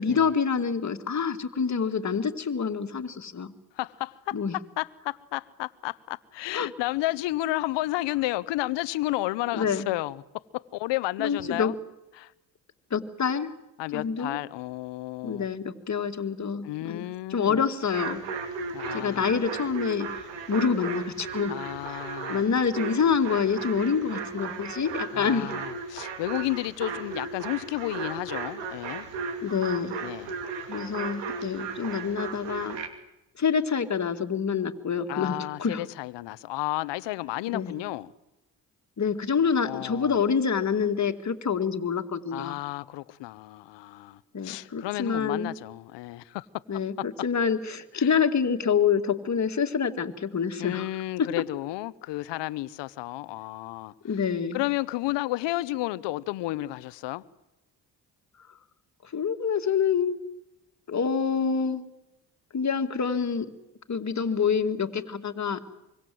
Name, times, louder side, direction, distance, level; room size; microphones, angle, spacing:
voice 1, 0.0-3.5 4.3-4.6 6.5-6.7 9.5-9.9 11.2-11.7 12.9-13.5 13.9-14.4 15.2-18.2 18.9-20.1 20.5-21.6 22.3-25.5 29.4-30.0 30.7-32.8 33.4-35.8 37.5-37.7 39.0-42.6 44.3-45.5 46.7-50.9 54.0-54.6 59.1-60.2 60.9-61.9 62.5-63.5 63.9-65.6, left 6 dB, 40° left, 2.2 m, -27 dB
voice 2, 3.7-4.4 4.8-11.7 12.2-12.3 13.8-15.5 16.6-17.6 18.7-19.3 21.5-22.5 25.1-29.1 30.0-30.4 35.1-38.1 39.6-40.2 42.3-46.8 48.0-48.2 50.6-53.9 54.5-57.2, left 17 dB, 85° left, 0.9 m, -32 dB
sound 1, 17.8-32.9, right 4 dB, 85° right, 2.8 m, -35 dB
25.0 x 23.5 x 7.8 m
supercardioid pair, 70°, 42 cm